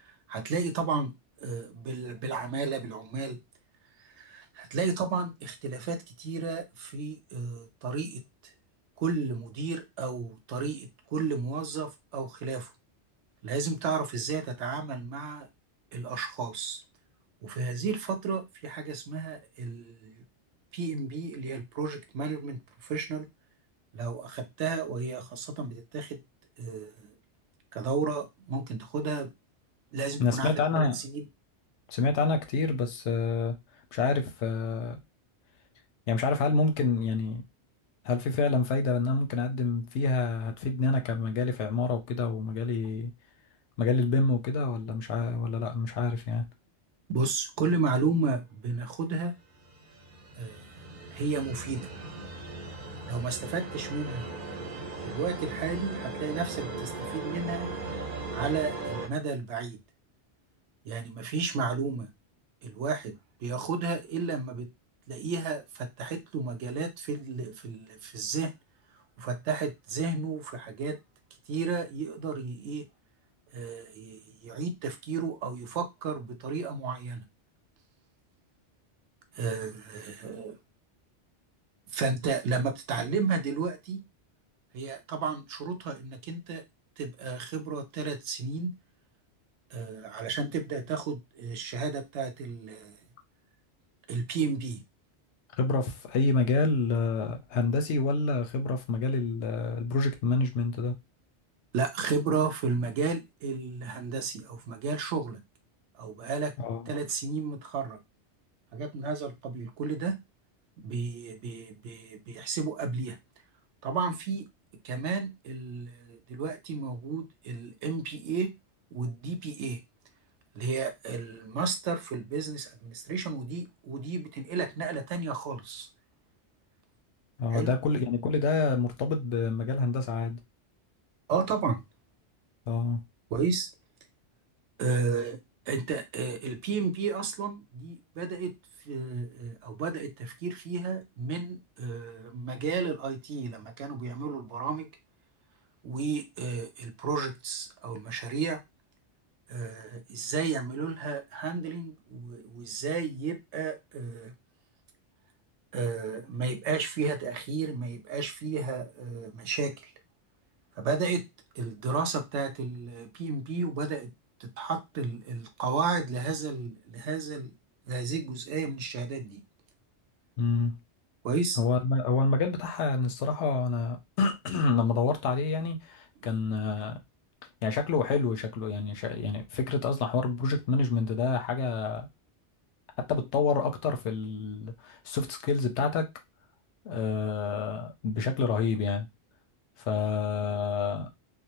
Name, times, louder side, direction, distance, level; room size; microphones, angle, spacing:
voice 1, 0.3-1.1 1.4-3.4 4.0-8.2 9.0-12.7 13.4-15.5 15.9-16.8 17.4-20.1 20.7-23.3 23.9-26.2 26.6-27.1 27.7-29.3 29.9-31.2 47.1-49.3 50.4-50.6 51.1-51.9 53.1-54.3 55.0-57.7 58.3-59.8 60.8-62.1 62.6-63.1 63.4-64.7 65.1-68.5 69.2-71.0 71.5-72.8 73.5-77.2 79.3-80.6 81.9-84.0 84.7-86.6 87.0-88.7 89.7-93.0 94.1-94.8 101.7-105.4 106.0-106.5 106.9-108.0 108.7-110.2 110.8-113.2 113.8-114.4 114.8-118.5 118.9-119.8 120.5-125.9 127.5-127.7 131.3-131.8 133.3-133.7 134.8-135.4 135.7-138.5 138.8-144.9 145.8-148.6 149.5-154.3 155.7-159.9 160.8-161.2 161.5-164.1 164.4-167.5 167.9-169.4 171.2-171.6 176.2-176.3, right 4 dB, 80° right, 0.9 m, -32 dB
voice 2, 30.2-31.0 31.9-33.6 33.9-35.0 36.1-37.4 38.0-43.1 43.8-46.5 95.6-101.0 106.6-106.9 127.4-130.4 132.7-133.0 170.4-170.8 171.6-177.0 177.6-182.1 183.0-186.1 186.8-189.1 189.8-191.1, left 4 dB, 90° left, 0.9 m, -28 dB
sound 1, 49.4-59.1, right 3 dB, 55° right, 0.7 m, -38 dB
2.5 x 2.0 x 2.8 m
omnidirectional pair, 1.2 m